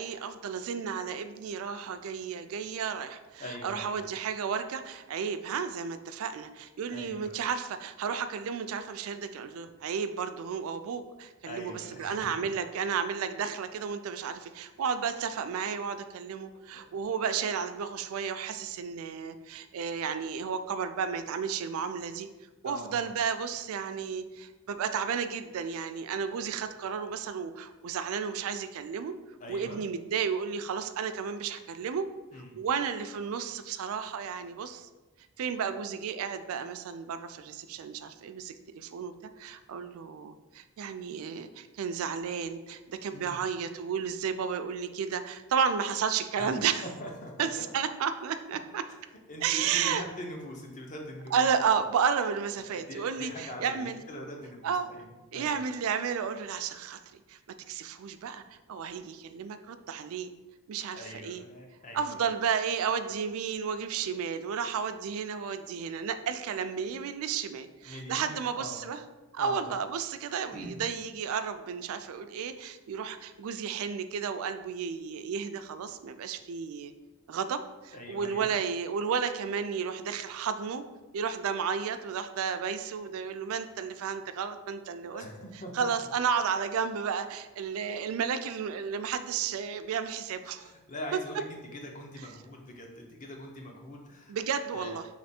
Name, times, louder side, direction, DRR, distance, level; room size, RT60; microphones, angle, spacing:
voice 1, 0.0-22.3 22.6-29.1 29.5-32.1 32.5-34.9 35.4-46.7 47.4-48.8 49.4-50.0 51.3-54.0 54.6-54.9 55.3-57.4 57.7-60.3 60.7-61.4 61.9-69.0 69.3-76.9 77.3-80.8 81.1-85.2 85.7-90.7 94.3-95.1, right 6 dB, 70° right, 10 dB, 0.3 m, -32 dB
voice 2, 3.4-4.0 6.9-7.4 11.4-12.3 16.9-17.0 21.1-21.2 22.6-23.1 29.4-29.8 32.3-32.6 43.1-43.4 46.3-47.5 49.3-51.5 52.9-55.6 60.9-62.2 67.8-68.9 69.4-69.7 70.5-70.8 77.9-78.5 85.1-85.9 90.4-94.3 94.7-94.9, equal, 35° left, 1 dB, 0.6 m, -43 dB
3.3 x 3.0 x 4.2 m, 1.2 s
head